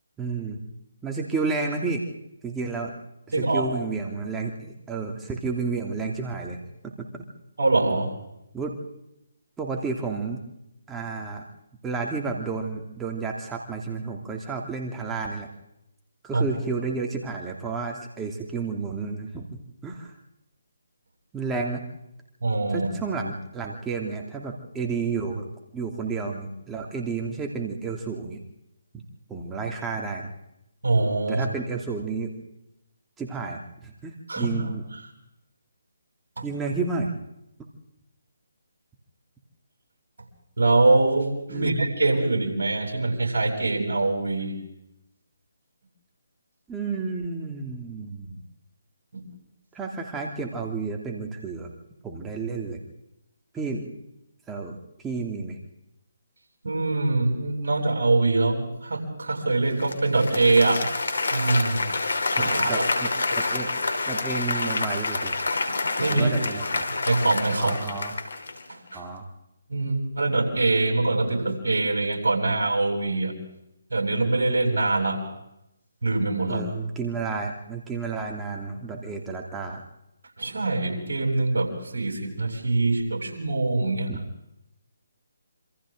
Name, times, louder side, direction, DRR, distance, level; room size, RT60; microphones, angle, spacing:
voice 1, 0.2-0.6 1.0-2.0 2.4-2.9 3.3-6.6 6.8-7.2 8.5-8.8 9.6-10.4 10.9-11.4 11.8-15.5 16.2-20.1 21.3-21.8 22.7-25.4 25.7-28.4 28.9-29.0 29.3-30.3 31.3-32.3 33.2-34.8 36.4-37.1 41.5-41.8 46.7-48.4 49.7-51.7 52.0-52.8 53.5-53.9 54.5-55.6 62.4-63.7 64.1-65.4 66.1-66.9 67.6-68.1 68.9-69.3 76.5-79.8 84.1-84.2, right 4 dB, 10° right, 1 dB, 2.7 m, -31 dB
voice 2, 3.3-3.7 7.6-8.1 16.3-16.4 22.4-22.9 30.8-31.4 34.3-34.5 36.4-36.5 40.6-44.6 49.1-49.2 56.6-60.9 61.3-61.8 62.4-62.8 66.0-66.3 67.1-67.8 68.9-69.0 69.7-73.3 73.9-75.2 76.0-76.7 80.4-84.2, right 2 dB, 70° right, 1 dB, 7.8 m, -23 dB
Applause, 59.8-68.7, left 3 dB, 70° left, 3.7 m, -28 dB
27.0 x 26.5 x 3.9 m, 0.84 s
figure-of-eight pair, 150°, 0 cm